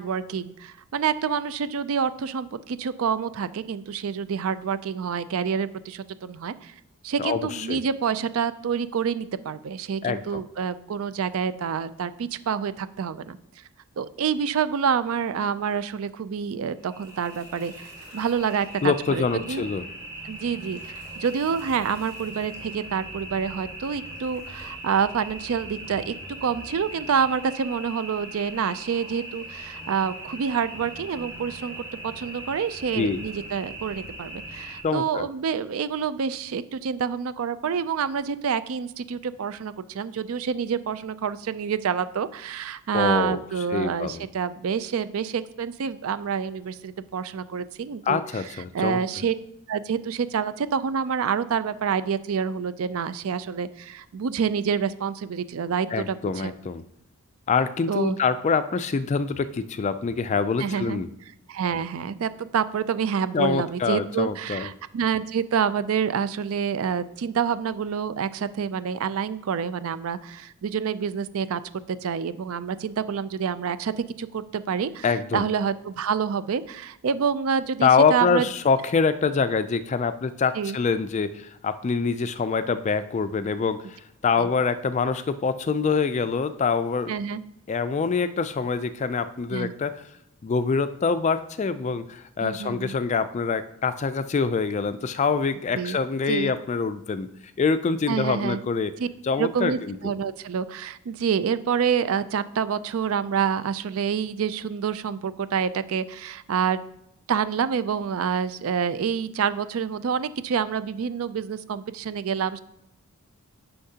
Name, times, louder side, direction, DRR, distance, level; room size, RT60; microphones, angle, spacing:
voice 1, 0.0-6.7 7.0-13.4 14.0-19.6 20.2-48.2 48.7-49.4 49.7-56.5 57.9-58.2 60.6-61.0 61.5-71.6 71.9-75.1 75.3-78.5 80.5-80.8 84.4-84.5 87.1-87.4 89.5-89.7 92.4-92.9 95.8-96.0 96.3-96.5 98.1-98.6 99.0-99.1 99.4-106.8 107.3-112.6, right 7 dB, 65° right, 14 dB, 0.4 m, -27 dB
voice 2, 7.2-7.8 10.0-10.4 18.8-19.8 33.0-33.2 34.8-35.3 42.9-43.4 43.7-44.2 48.1-49.0 55.9-56.8 57.5-61.1 63.3-64.7 75.0-75.5 77.8-84.0 84.2-87.1 87.7-90.0 90.4-97.3 97.6-98.9 99.2-99.9, left 5 dB, 30° left, 12 dB, 0.3 m, -25 dB
sound 1, 16.8-34.8, right 1 dB, 20° right, 2.4 m, -40 dB
10.0 x 5.7 x 2.8 m, 0.80 s
head